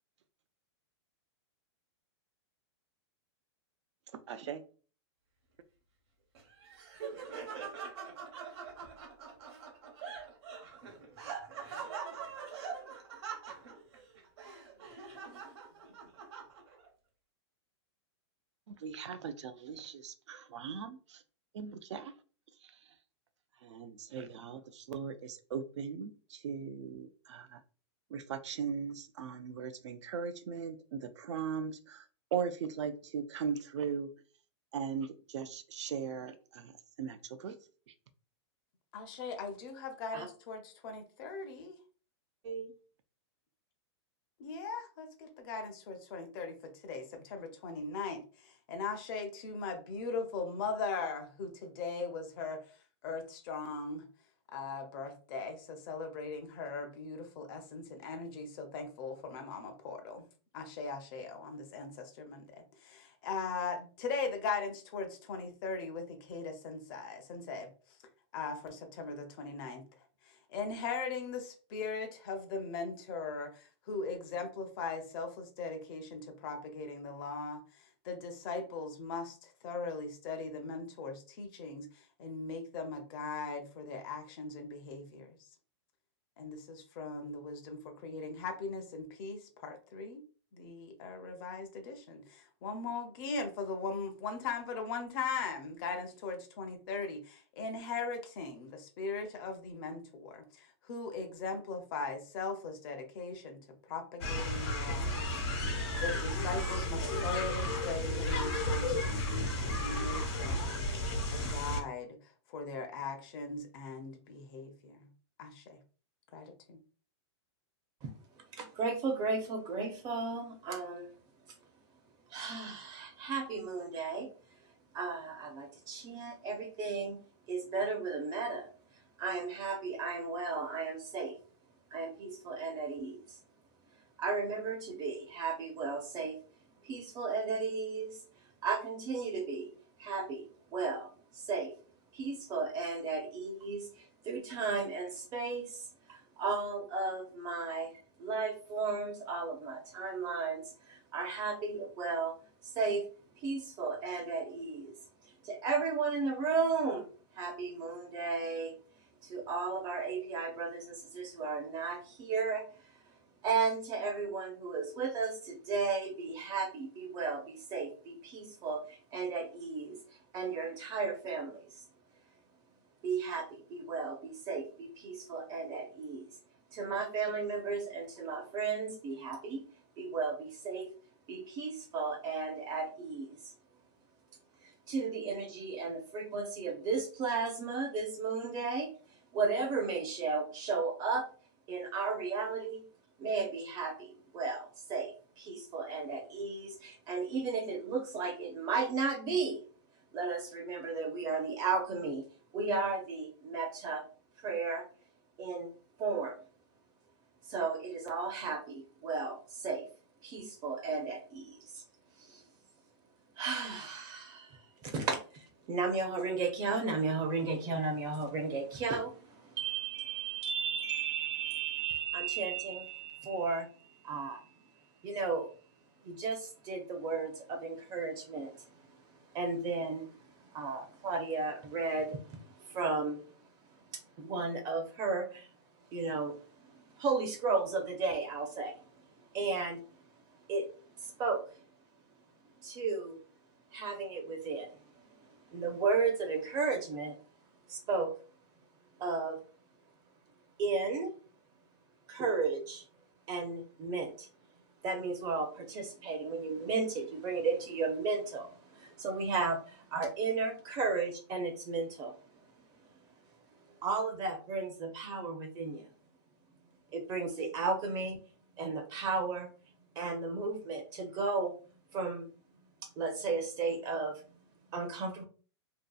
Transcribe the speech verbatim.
Ashe. We have a delicious prompt in the chat. And so, y'all, the floor is open to uh, reflections on words of encouragement, the prompt, or if you'd like to come through and just share uh, some actual proof. Ashe, I do have guidance uh, towards twenty thirty. Yeah, let's get the guidance towards twenty thirty for today, September twenty-ninth. And Ashe to my beautiful mother, who today was her Earth Strong uh, birthday. So celebrating her beautiful essence and energy. So thankful for my mama portal. Ashe, Asheo on this Ancestor Monday. Uh, today, the guidance towards twenty thirty with Ikeda Sensei, Sensei uh, for September the twenty-ninth. Inheriting the spirit of the mentor who exemplifies selfless dedication to propagating the law, the disciples must thoroughly study the mentor's teachings and make them a guide for their actions and behaviors. And this is from the Wisdom for Creating Happiness and Peace, Part three, the uh, revised edition. One more again for the one, one time for the one time. Guidance towards twenty thirty. Inheriting the spirit of the mentor who exemplifies selfless dedication to propagating the law. The disciples must thoroughly study the guide for their actions and behavior. Ashe. Gratitude. Grateful, grateful, grateful. Um, happy Moon Day. Uh, I like to chant. Everything is better with a meta. I am happy, I am well, I am safe, I am peaceful and at ease. I remember to be happy, well, safe, peaceful and at ease. I continue to be happy, well, safe, peaceful and at ease through time and space. All of my life forms, all of my timelines are happy, well, safe, peaceful, and at ease. To everyone in the room, happy Moon Day. To all of our A P I brothers and sisters who are not here, and to everyone who is with us today, be happy, be well, be safe, be peaceful, and at ease, and your entire families. Be happy, be well, be safe, be peaceful, and at ease. To my family members and to my friends, be happy, be well, be safe, be peaceful, and at ease. To the energy and the frequency of this plasma, this Moon Day, whatever may show, show up in our reality, may it be happy, well, safe, peaceful, and at ease. And even if it looks like it might not be, let us remember that we are the alchemy. We are the metta prayer in form. So it is all happy, well, safe, peaceful, and at ease. Nam Myoho Renge Kyo, Nam Myoho Renge Kyo, Nam Myoho Renge Kyo. I'm chanting for, uh, you know, you just did the words of encouragement, and then uh, Claudia read from one of her, you know, holy scrolls of the day, I'll say. And it spoke to having it within. And the words of encouragement spoke of in, courage, and ment. That means we're all participating. When you ment it, you bring it into your mental. So we have our inner courage and it's mental. All of that brings the power within you. It brings the alchemy and the power and the movement to go from, let's say, a state of uncomfortable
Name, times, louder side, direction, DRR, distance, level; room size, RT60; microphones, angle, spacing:
voice 1, 4.3-4.6 18.7-21.2 21.5-22.1 23.6-27.6 28.1-32.0 32.3-34.1 34.7-36.7 37.0-37.5 42.4-42.7, right 7 dB, 90° right, 10 dB, 0.4 m, -38 dB
Laughter, 6.3-16.9, right 6 dB, 65° right, 0.8 m, -44 dB
voice 2, 38.9-41.8 44.4-54.1 54.5-60.3 60.5-68.0 68.3-85.5 86.4-90.2 90.5-105.1 106.0-110.9 111.3-115.1 115.4-115.8 116.3-116.8, left 4 dB, 50° left, 5 dB, 0.6 m, -39 dB
sound 1, 104.2-111.8, left 1 dB, 70° left, 1.0 m, -33 dB
voice 3, 118.5-121.1 122.3-124.3 124.9-127.2 127.5-128.7 129.2-131.4 131.9-133.4 134.2-136.4 136.8-138.2 138.6-139.7 140.0-141.7 142.1-147.9 148.2-152.4 152.6-153.1 153.4-154.9 155.4-157.1 157.3-158.8 159.2-162.7 163.4-170.0 170.3-171.6 173.0-176.3 176.7-179.7 180.0-180.9 181.3-183.5 184.6-188.9 189.3-191.3 191.7-192.8 193.2-199.6 200.1-202.3 202.5-204.1 204.4-204.9 205.4-205.7 206.0-206.4 207.5-209.8 210.2-211.8 212.2-212.4 213.4-224.5 225.0-225.5 226.0-233.2 233.9-235.5 235.9-238.9 239.3-239.8 240.5-240.7 241.0-241.6 242.6-243.2 243.7-244.8 245.1-245.2 245.5-247.2 247.7-248.1 249.0-249.4 250.6-251.1 252.1-252.8 253.3-254.3 254.8-262.1 263.8-265.9 266.9-268.2 268.6-269.5 270.0-271.6 271.9-272.3 273.0-274.2 274.7-275.2, right 4 dB, 25° right, 4 dB, 0.4 m, -34 dB
2.7 x 2.3 x 2.2 m, 0.38 s
hypercardioid pair, 140°, 15 cm